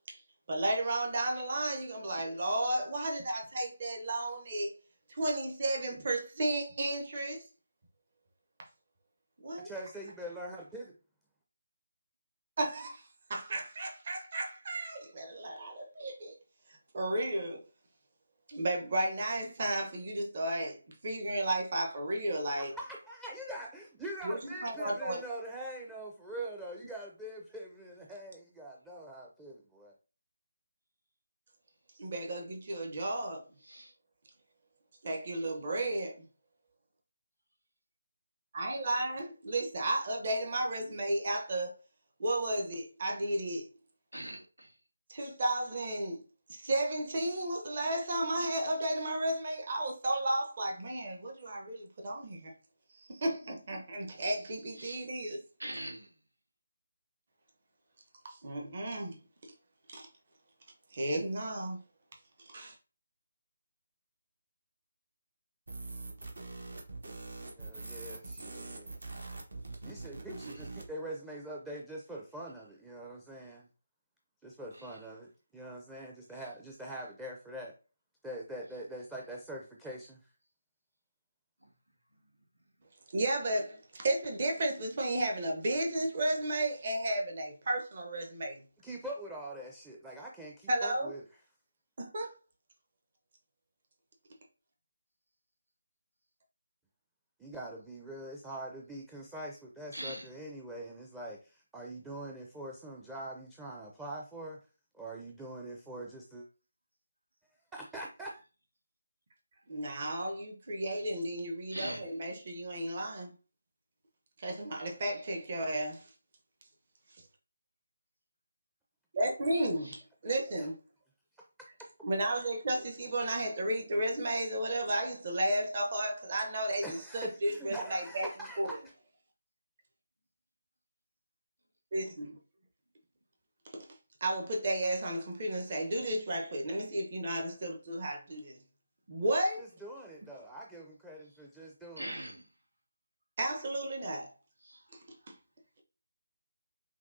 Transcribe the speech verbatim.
But later on down the line, you're going to be like, Lord, why did I take that loan at twenty-seven percent interest? What? I'm trying to say you better learn how to pivot. You better learn how to pivot. For real. But right now it's time for you to start figuring life out for real. Like you got you got a big pivot in though to hang though, for real though. You got a big pivot in the hang. You gotta know how to pivot, boy. You better go get you a job. Stack your little bread. I ain't lying. Listen, I updated my resume after, what was it? I did it two thousand seventeen was the last time I had updated my resume. I was so lost, like, man, what do I really put on here? Chat G P T it is. Mm-mm. Heck no. Yeah, shit. You should, people should just keep their resumes updated just for the fun of it. You know what I'm saying? Just for the fun of it. You know what I'm saying? Just to have, just to have it there for that. That, that, that, that's like that certification. Yeah, but it's the difference between having a business resume and having a personal resume. Keep up with all that shit. Like I can't keep Hello? up with it. You gotta be real. It's hard to be concise with that sucker anyway. And it's like, are you doing it for some job you trying to apply for? Or are you doing it for just a... No, you create and then you read over and make sure you ain't lying. Cause somebody fact check your ass. That's me. Listen. When I was at Trusty Sibo and I had to read the resumes or whatever, I used to laugh so hard because I know they just stuck this resume back and forth. Listen, I would put their ass on the computer and say, do this right quick. Let me see if you know how to still do how to do this. What? Just doing it, though. I give them credit for just doing it. Absolutely not.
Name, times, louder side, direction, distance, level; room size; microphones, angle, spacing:
voice 1, 0.5-4.7 5.1-7.5 9.4-9.7 12.6-13.0 13.3-16.4 16.9-17.6 18.5-22.7 24.2-25.2 32.0-33.4 35.0-36.2 38.5-41.8 42.2-43.7 45.1-46.2 46.5-52.5 53.0-55.4 58.2-59.5 59.9-60.1 60.9-61.8 62.5-62.7 83.1-88.6 90.7-91.1 92.0-92.4 109.7-113.3 114.4-116.1 119.1-120.0 120.2-120.8 122.0-128.3 128.6-128.8 131.9-132.4 133.7-133.9 134.2-138.6 139.1-139.6 143.4-144.3 144.9-145.0 145.3-145.4, right 1 dB, 45° right, 0.9 m, -33 dB
voice 2, 9.6-10.9 22.6-29.9 67.6-69.0 69.8-73.7 74.4-77.7 78.2-80.2 88.8-91.2 97.4-104.6 104.9-106.5 107.7-108.4 126.8-128.8 139.6-142.2, right 1 dB, 10° right, 0.5 m, -43 dB
voice 3, 44.1-44.7 54.8-55.0 55.6-56.1 70.5-70.7 74.7-74.9 99.9-100.3 111.7-112.1 119.8-119.9 142.0-142.5 144.6-144.8, right 1 dB, 85° right, 1.5 m, -42 dB
sound 1, 65.7-70.9, right 2 dB, 65° right, 1.0 m, -43 dB
5.7 x 2.3 x 2.6 m
figure-of-eight pair, 155°, 0 cm